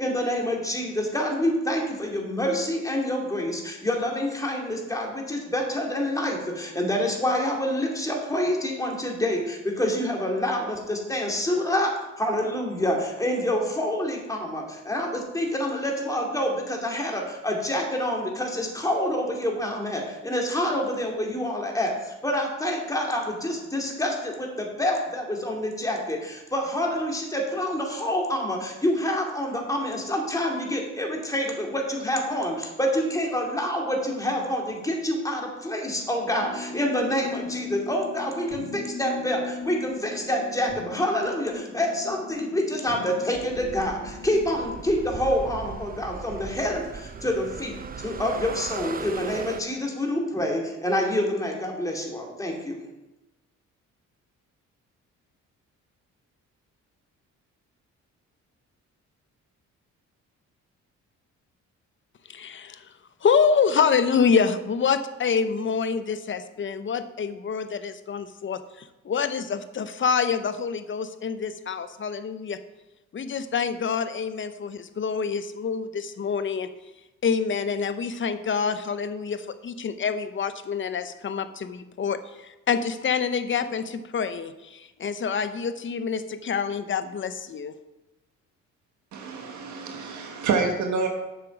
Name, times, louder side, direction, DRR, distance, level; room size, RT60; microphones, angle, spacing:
voice 1, 0.0-11.9 12.2-52.8, left 1 dB, 10° left, 0 dB, 2.4 m, -27 dB
sound 1, 36.3-45.1, left 3 dB, 70° left, 3.2 m, -38 dB
sound 2, 43.3-49.6, right 6 dB, 30° right, 0.6 m, -38 dB
voice 2, 62.3-62.8 63.2-68.6 69.0-72.6 73.1-76.7 77.2-87.7, left 6 dB, 40° left, 11 dB, 0.8 m, -26 dB
voice 3, 89.1-91.1, right 4 dB, 70° right, 3 dB, 1.4 m, -27 dB
7.7 x 6.8 x 5.9 m, 1.0 s
cardioid pair, 90°, 30 cm